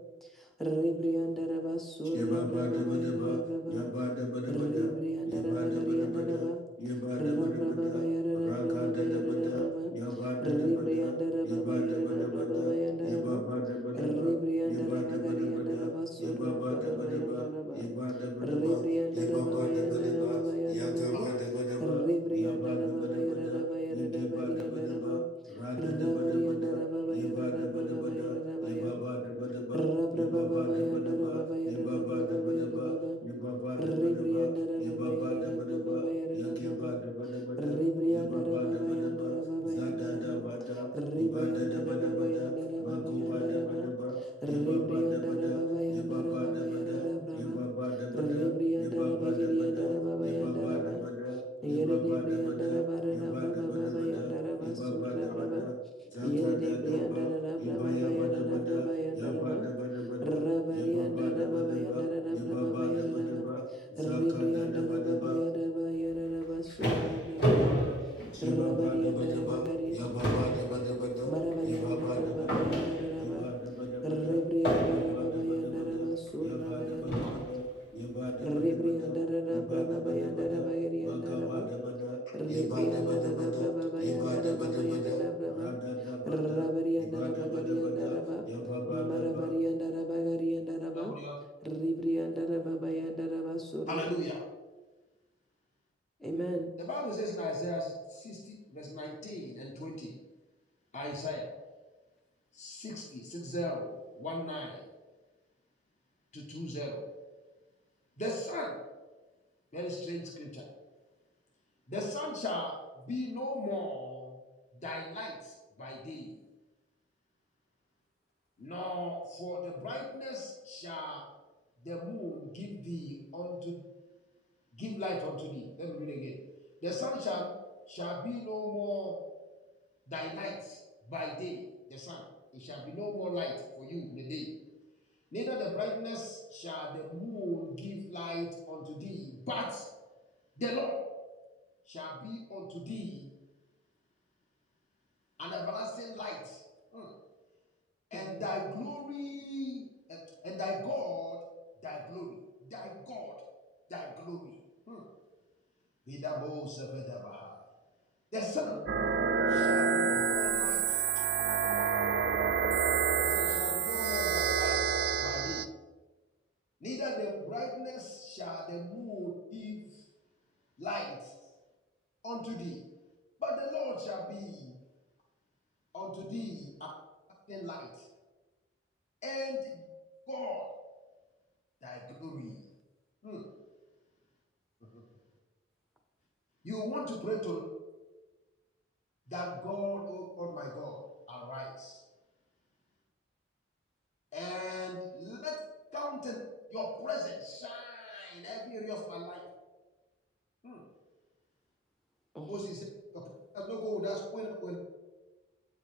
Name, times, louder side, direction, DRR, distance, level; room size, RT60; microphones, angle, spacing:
voice 1, 0.2-3.8 4.5-6.6 7.2-9.9 10.4-13.4 14.0-17.9 18.4-21.3 21.8-25.2 25.8-28.9 29.7-33.2 33.8-37.0 37.6-40.4 40.9-43.9 44.4-47.6 48.1-51.0 51.6-55.7 56.2-59.6 60.2-63.4 64.0-67.8 68.4-70.0 71.3-73.5 74.0-77.3 78.4-81.7 82.3-85.7 86.3-88.4 88.9-91.1 91.6-94.1 96.2-96.7 148.1-148.5 159.1-159.3 202.3-202.5, right 1 dB, ahead, 2 dB, 0.5 m, -33 dB
voice 2, 2.1-3.4 3.7-4.9 5.3-6.5 6.8-8.0 8.4-9.7 9.9-11.1 11.4-12.7 13.0-14.3 14.6-15.9 16.2-17.5 17.7-18.8 19.1-20.4 20.7-22.0 22.3-23.6 23.9-25.2 25.5-26.8 27.1-29.9 30.1-32.9 33.2-34.5 34.8-36.0 36.3-37.8 38.1-39.4 39.6-42.5 42.8-44.2 44.4-45.6 45.9-48.5 48.8-50.0 50.2-51.4 51.7-52.8 53.1-54.3 54.6-55.7 56.1-57.3 57.6-58.9 59.1-60.4 60.7-62.0 62.3-63.6 63.9-65.4 68.3-69.6 69.9-71.3 71.6-72.9 73.2-74.4 74.7-76.1 76.4-77.6 77.9-79.2 79.5-80.7 81.0-83.7 84.0-86.7 87.0-88.2 88.4-89.5, left 1 dB, 80° left, -4 dB, 2.2 m, -36 dB
sound 1, 66.3-68.9 69.4-69.5 69.9-73.4 74.6-75.4 76.3-76.4 77.1-77.6, equal, 60° left, 1.7 m, -32 dB
voice 3, 67.4-67.9 90.9-91.4 93.9-94.4 96.8-100.2 100.9-101.5 102.5-104.9 106.3-107.0 108.2-108.8 109.7-110.7 111.9-114.4 114.7-116.4 118.6-121.2 121.8-123.8 124.7-126.4 126.8-127.5 127.9-129.2 130.1-130.8 131.1-131.6 131.9-132.2 132.5-134.5 135.3-139.9 140.6-141.0 141.9-143.3 145.4-146.6 146.9-147.1 148.1-151.4 151.8-153.3 153.9-154.6 154.9-155.0 156.1-157.6 158.3-158.8 159.5-161.1 163.2-164.9 165.2-165.6 166.8-169.9 170.8-171.3 172.2-172.8 173.4-174.7 175.9-176.9 177.5-177.8 179.2-179.8 180.3-180.6 181.8-182.6 183.2-183.4 184.9-185.0 186.6-187.6 189.3-191.0 191.3-192.0 194.3-195.6 195.9-196.4 196.7-199.4 200.6-200.8 202.5-202.9 203.1-203.2 203.5-204.8, left 1 dB, 40° left, -1 dB, 0.9 m, -38 dB
sound 2, 158.9-165.6, right 6 dB, 60° right, 0.3 m, -28 dB
8.4 x 4.9 x 3.2 m, 1.2 s
head